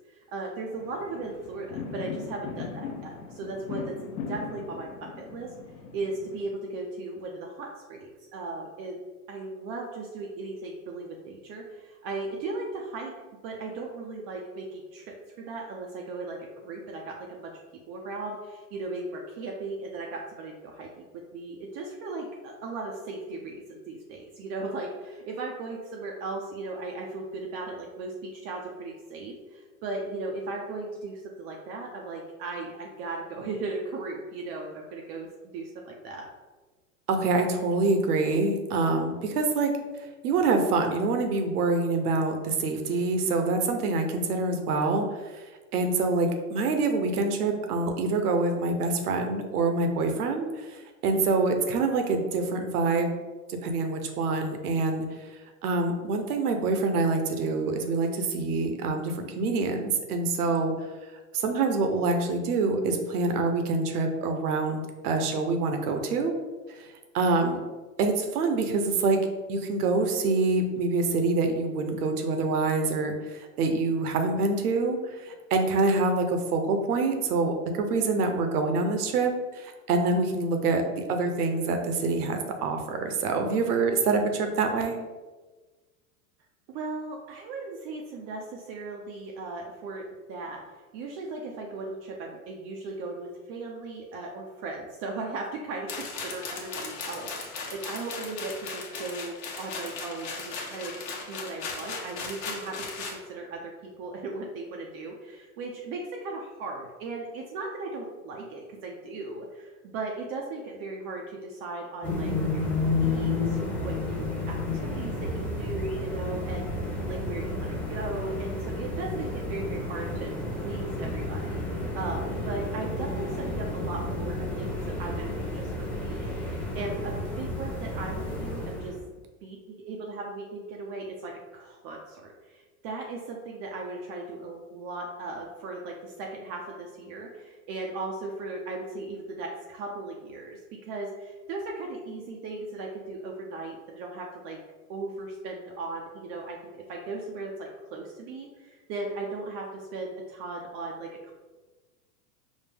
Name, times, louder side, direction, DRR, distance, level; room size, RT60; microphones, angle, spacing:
voice 1, 0.1-5.5 5.9-9.0 9.3-13.1 13.4-17.5 17.9-21.0 21.3-36.3 86.7-100.9 101.3-112.7 113.0-128.9 129.4-144.6 144.9-151.3, right 3 dB, 35° right, 0 dB, 0.4 m, -37 dB
sound 1, 0.7-6.4, left 5 dB, 65° left, 0.8 m, -39 dB
voice 2, 37.1-39.7 40.2-45.4 45.7-53.1 53.5-55.1 55.6-60.7 61.3-66.3 66.7-66.9 67.1-67.6 68.0-69.2 69.5-85.0, right 3 dB, 80° right, 5 dB, 0.8 m, -26 dB
sound 2, 95.9-103.2, left 4 dB, 40° left, 1.0 m, -37 dB
sound 3, 112.0-129.0, left 2 dB, 5° left, 0.7 m, -31 dB
5.2 x 2.1 x 3.3 m, 1.3 s
hypercardioid pair, 115°, 44 cm